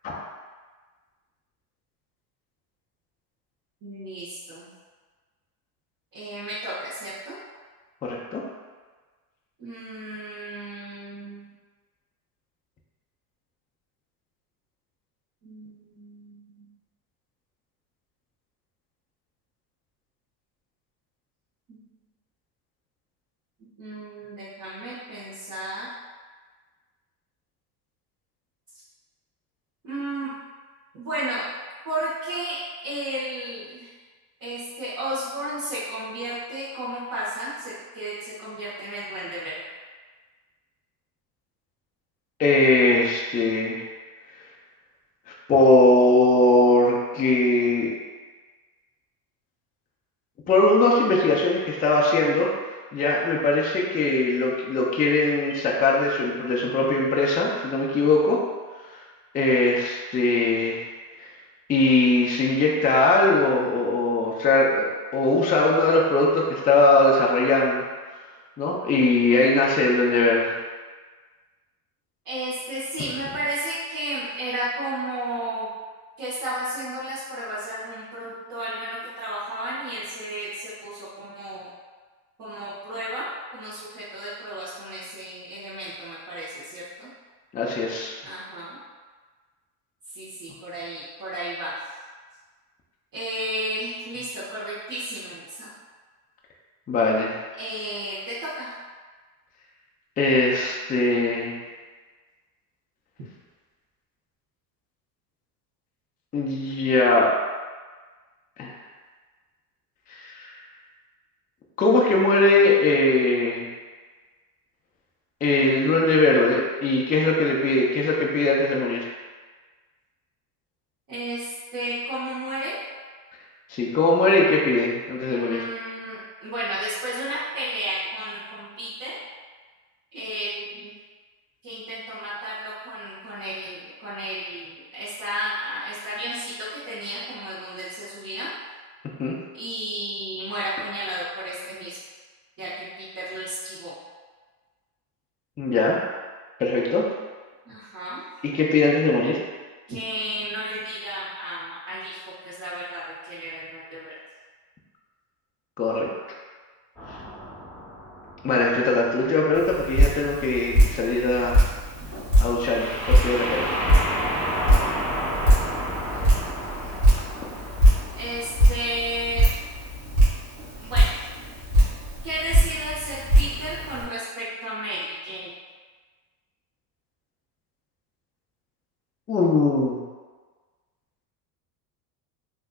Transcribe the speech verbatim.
Listo. Eh, me toca, ¿cierto? ¿Correcto? Mm, mm, mm, déjame pensar. Mm, bueno, ¿por qué el, este Osborn se convierte, cómo pasa, se, que se convierte en el Duende Verde? Este, porque por unas investigaciones que estaba haciendo, ya me parece que lo, lo quieren sacar de su, de su propia empresa, si no me equivoco, este, y se inyecta algo, o, o sea, o usa uno de los productos que estaba desarrollando, ¿no? Y ahí nace el Duende Verde. Este, sí, me parece que era como que estaba haciendo las pruebas de algún producto, algo en lo que trabajaban y él se, se puso como, como prueba, como sujeto de pruebas con ese elemento, me parece, ¿cierto? Así es. Ajá. Sí, sí, por ahí, por ahí va. Eh, listo, correctísimo, Isa. Vale. Eh, te toca. Este. Ya. ¿Cómo es que muere eh, el Duende Verde? ¿Y qué es lo que le pide? ¿Qué es lo que pide antes de morir? Este, ¿cómo muere? Sí, ¿cómo muere y qué pide antes de morir? Mm, bueno, después de una pelea con, con Peter, eh, que intentó matarlo con, con el, con el, esta, este avioncito que tenía, como el donde él se subía, uh-huh. Y muere apuñalado por este mismo, ya que Peter lo esquivó. Ya, perfecto. Ajá. ¿Y qué pide antes de morir? Que no le diga a, al hijo que es la verdad de que él era el Duende Verde. Correcto. Vale, te toca tu última pregunta porque ya tengo que salir a, a duchar. Este... Bueno, ¿qué decide hacer Peter con respecto a Mary Jane? Uh.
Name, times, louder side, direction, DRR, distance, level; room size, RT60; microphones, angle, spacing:
voice 1, 3.8-4.7 6.1-7.4 9.6-11.5 15.4-16.7 21.7-21.8 23.8-25.9 29.8-30.3 30.9-31.4 31.8-33.9 34.4-39.5 72.2-75.7 76.2-81.7 82.4-87.1 88.2-88.8 90.1-91.7 93.1-95.7 97.6-98.7 121.1-122.8 125.3-129.1 130.1-131.0 131.6-138.5 139.5-142.0 142.6-143.9 147.6-148.2 149.9-154.1 168.1-169.5 170.8-171.3 172.2-175.5, right 1 dB, 40° right, -11 dB, 1.3 m, -33 dB
voice 2, 8.0-8.4 42.4-43.8 45.5-47.9 50.5-52.5 52.9-58.4 59.3-60.8 61.7-67.8 68.6-70.5 87.5-88.1 96.9-97.4 100.2-101.6 106.3-107.3 108.6-108.7 110.2-110.5 111.8-113.7 115.4-119.1 123.7-125.6 139.2-139.4 145.6-146.0 146.6-147.0 148.5-149.4 155.8-156.1 158.4-161.6 162.4-163.8 179.3-180.0, left 2 dB, 20° left, -2 dB, 0.4 m, -20 dB
sound 1, 157.0-159.8 162.6-169.4, equal, 5° left, 0.8 m, -31 dB
Drip, 159.5-174.0, equal, 85° right, 1.4 m, -22 dB
3.4 x 2.6 x 2.3 m, 1.4 s
hypercardioid pair, 85°, 48 cm